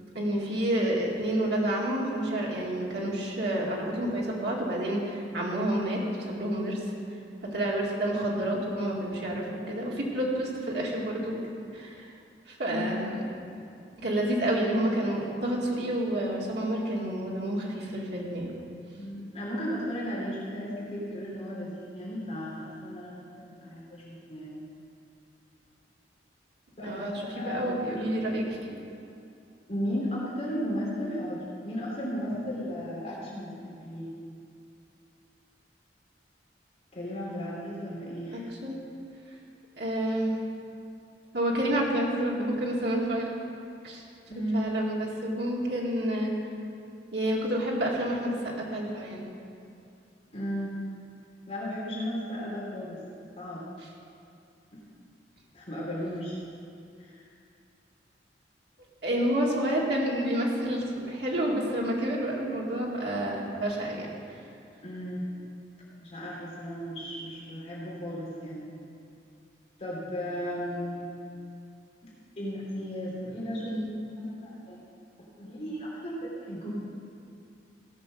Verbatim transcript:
إن في اتنين ولاد عم مش ع يعني ما كانوش علاقتهم كويسة ببعض، وبعدين عمهم مات وساب لهم ورث، فطلع الورث ده مخدرات وهُم ما كانوش يعرفوا وكده، وفي plot twist في الآخر برضه. ف كان لذيذ أوي إن هُم كانوا طه دسوقي وعصام عمر كانوا دمهم خفيف في الفيلم يعني. إمم، أنا ممكن أتفرج عليه، شُفت ناس كتير بتقول إن هو لذيذ يعني، فحاسة إن أنا هاحب أشوفه يعني. آه، شوفيه بقى وابقي قولي لي رأيِك فيه. مين أكتر ممثل حاضر، مين أكتر ممثل أكشن بتحبيه؟ كريم عبد العزيز والّا إيه؟ أكشن؟ آمم، هو كريم عبد العزيز والّا ممكن مثلًا أتفرج إمم. فعلًا، بس ممكن يعني كنت باحب أفلام أحمد السقا بتاعة زمان. إمم، لا ما باحبش أحمد السقا ده خالص، صعب. ما باقبلوش. آآ، وهو صغير كان بيمثل حلو، بس لمّا كبر بقى الموضوع بقى بشع يعني. إمم، مش عارفة الصراحة، مش مش باحبه خالص يعني. طب آمم أنتِ اسمه إيه ده، شُفتِ أفلام، قولي لي إيه أكتر فيلم حبيتيه؟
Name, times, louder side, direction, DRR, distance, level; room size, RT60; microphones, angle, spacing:
voice 1, 0.1-6.8 7.4-11.4 11.7-12.1 12.5-13.1 14.0-18.5 26.8-28.8 38.3-38.8 39.8-40.4 41.3-43.3 43.8-44.0 44.5-46.3 47.1-49.2 59.0-64.1 73.7-73.9, right 1 dB, 70° right, -3 dB, 2.3 m, -29 dB
voice 2, 19.0-24.6 26.8-28.0 29.7-34.1 36.9-38.5 44.3-44.6 50.3-50.8 51.5-53.0 53.4-53.6 54.7-54.8 55.5-56.4 57.0-57.2 64.8-65.3 66.0-68.7 69.8-71.1 72.4-73.7 74.2-74.8 75.4-76.7, equal, 40° left, -6 dB, 2.9 m, -35 dB
16.5 x 6.3 x 6.4 m, 2.5 s
head